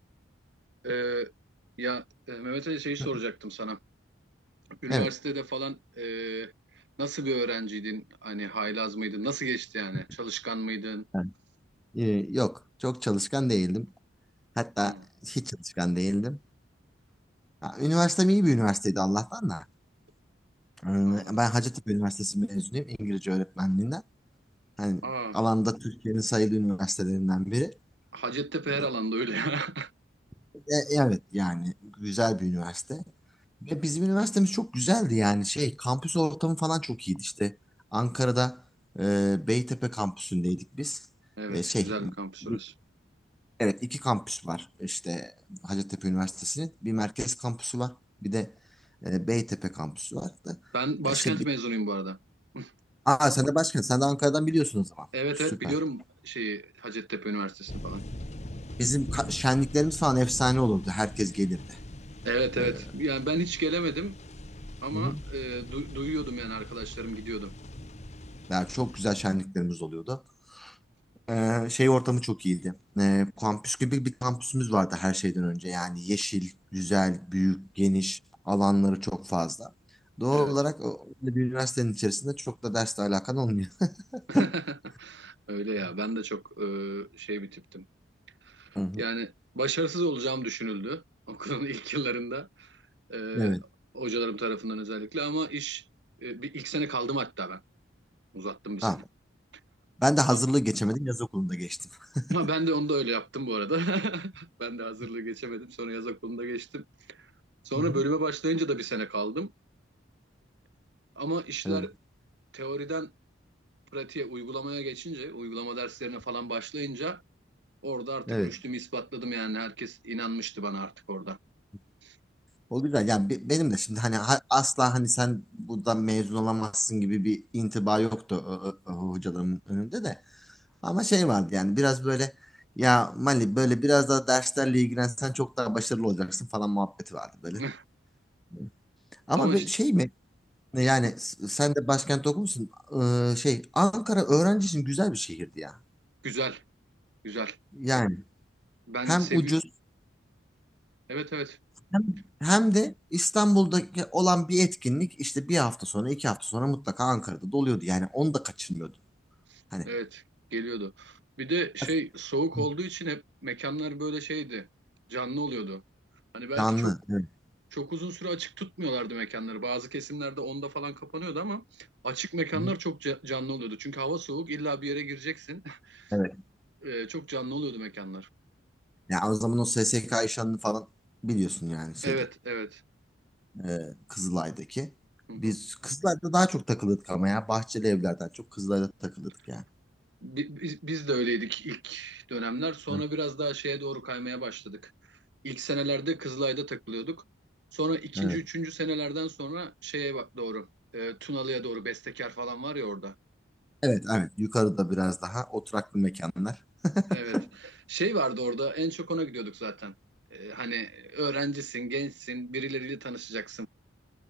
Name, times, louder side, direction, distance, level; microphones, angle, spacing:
voice 1, 0.8-1.3 1.8-3.8 4.7-6.5 7.0-11.0 14.8-15.0 21.1-21.4 25.0-25.4 28.1-29.9 41.4-42.7 50.7-52.2 52.5-52.7 55.1-58.0 62.2-64.2 64.8-67.5 80.3-80.5 84.3-84.6 85.0-87.9 88.5-88.7 89.0-92.7 93.1-93.6 93.9-95.8 96.2-97.6 98.3-99.0 100.3-100.4 102.3-106.8 107.7-109.5 111.2-111.9 112.5-113.1 113.9-117.2 117.8-121.4 122.0-122.1 137.5-137.8 139.4-139.7 141.0-141.1 146.2-146.6 147.2-147.6 148.9-149.6 151.1-151.6 159.8-160.2 160.5-164.7 165.1-165.8 166.3-166.9 167.7-176.1 176.8-178.3 182.0-182.8 185.3-185.6 190.2-194.9 195.4-197.2 197.7-200.7 200.9-203.1 207.1-207.4 207.9-209.9 210.3-213.7, right 2 dB, 65° right, 2.5 m, -32 dB
voice 2, 11.9-13.9 14.6-15.0 15.2-16.4 17.6-19.6 20.8-24.0 24.8-27.7 30.5-33.0 33.6-37.6 37.9-38.6 39.0-41.0 41.5-42.1 42.5-42.6 43.6-48.0 48.2-48.5 49.0-50.6 51.1-51.4 53.1-55.1 55.6-55.7 58.8-61.8 62.6-62.7 64.9-65.2 68.5-70.2 70.5-70.7 71.3-78.2 78.5-79.7 80.2-84.5 88.8-89.0 93.3-93.6 98.8-99.0 100.0-101.8 102.1-102.4 107.9-108.0 111.7-111.9 118.3-118.5 122.7-130.2 130.8-132.3 132.8-137.6 138.5-138.7 139.3-140.1 140.7-145.8 147.8-148.2 149.1-149.6 151.9-158.9 159.7-159.9 162.6-162.7 166.6-167.3 172.5-172.7 176.1-176.4 179.1-180.9 181.2-182.2 183.5-184.9 185.4-189.6 192.9-193.0 198.2-198.4 203.8-206.6 206.8-207.5, equal, ahead, 1.8 m, -27 dB
sound 1, 57.7-69.3, left 1 dB, 35° left, 2.4 m, -42 dB
head